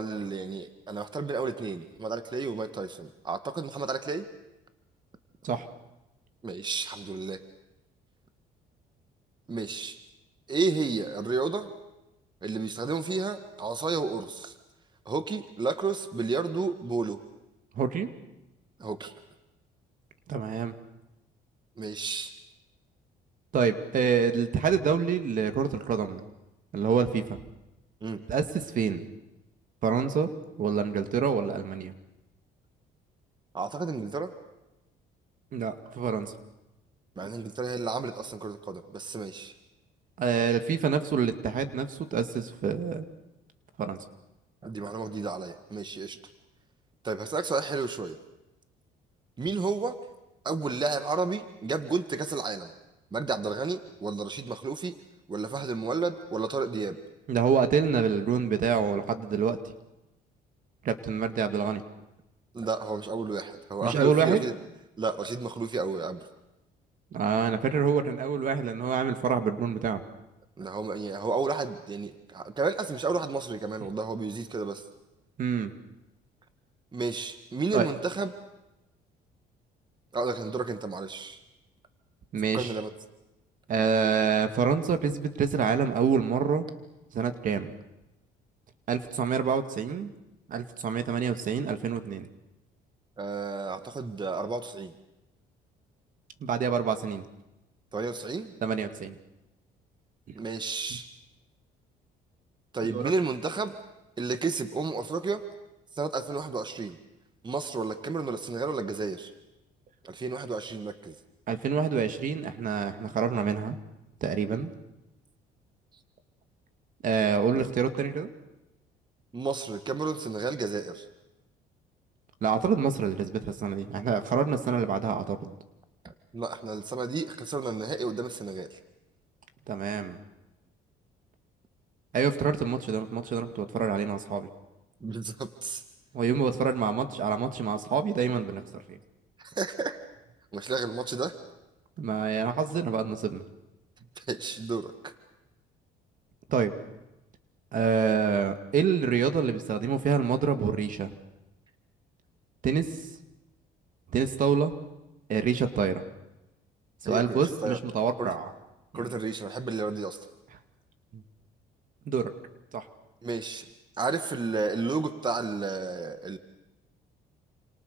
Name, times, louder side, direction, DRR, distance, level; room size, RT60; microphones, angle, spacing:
voice 1, 0.0-4.2 6.4-7.4 9.5-10.0 10.5-11.7 12.4-14.5 15.1-17.2 18.8-19.1 21.8-22.3 28.0-28.2 33.5-34.3 37.2-39.5 44.6-46.2 47.0-48.2 49.4-50.0 50.4-52.7 53.1-54.9 55.3-57.0 62.5-64.5 65.0-66.3 70.6-74.9 76.9-78.3 80.1-81.4 82.5-82.9 93.2-94.9 97.9-98.5 100.4-101.1 102.7-103.7 104.2-105.4 105.9-107.0 107.4-109.3 110.0-111.2 119.3-121.1 126.0-128.8 135.0-135.8 139.4-140.0 140.5-141.4 144.2-145.1 157.1-157.8 158.2-158.3 158.9-160.3 163.2-163.7 164.0-166.4, right 4 dB, 25° right, 10 dB, 1.9 m, -32 dB
voice 2, 17.8-18.1 20.3-20.7 23.5-26.2 26.7-27.4 28.3-29.1 29.8-30.3 30.6-31.9 35.5-36.3 40.2-43.1 43.8-44.0 57.3-59.6 60.8-61.8 63.8-64.4 67.1-70.0 75.4-75.7 77.7-77.9 82.3-82.7 83.7-86.7 87.1-87.7 88.9-90.1 90.5-92.3 96.4-97.2 98.6-99.2 102.9-103.1 111.5-113.8 114.2-114.7 117.0-118.3 122.4-125.5 129.7-130.2 132.1-134.5 136.1-138.6 138.9-139.0 142.0-143.4 146.5-146.7 147.7-151.1 152.6-152.8 154.1-154.7 155.3-156.0 157.0-158.5 158.9-159.1 161.1-161.2 162.1-162.3 162.7-162.9, right 6 dB, 50° right, 10 dB, 2.2 m, -27 dB
29.0 x 27.5 x 6.8 m, 0.96 s
cardioid pair, 110°, 17 cm